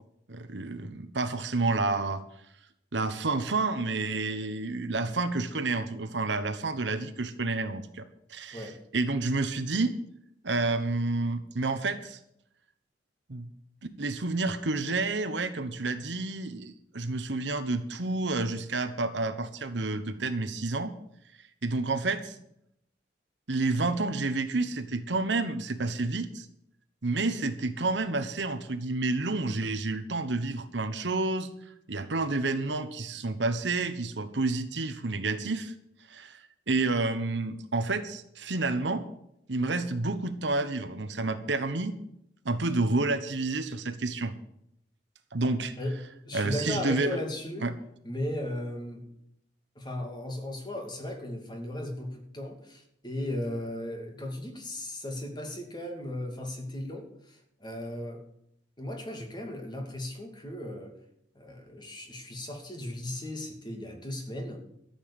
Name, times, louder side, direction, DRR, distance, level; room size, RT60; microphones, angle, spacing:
voice 1, 0.3-2.2 2.9-8.0 8.3-9.9 10.4-12.2 13.3-13.5 14.0-20.9 21.6-22.4 23.5-26.5 27.0-31.5 31.9-35.7 36.1-39.0 39.5-41.9 42.4-44.3 45.3-45.7 46.3-47.2 47.6-47.7, right 3 dB, 80° right, 9 dB, 1.2 m, -29 dB
voice 2, 45.8-47.7 48.0-49.1 49.8-58.2 58.8-61.0 61.3-64.6, left 1 dB, 25° left, 3 dB, 2.7 m, -36 dB
13.5 x 7.2 x 8.8 m, 0.75 s
head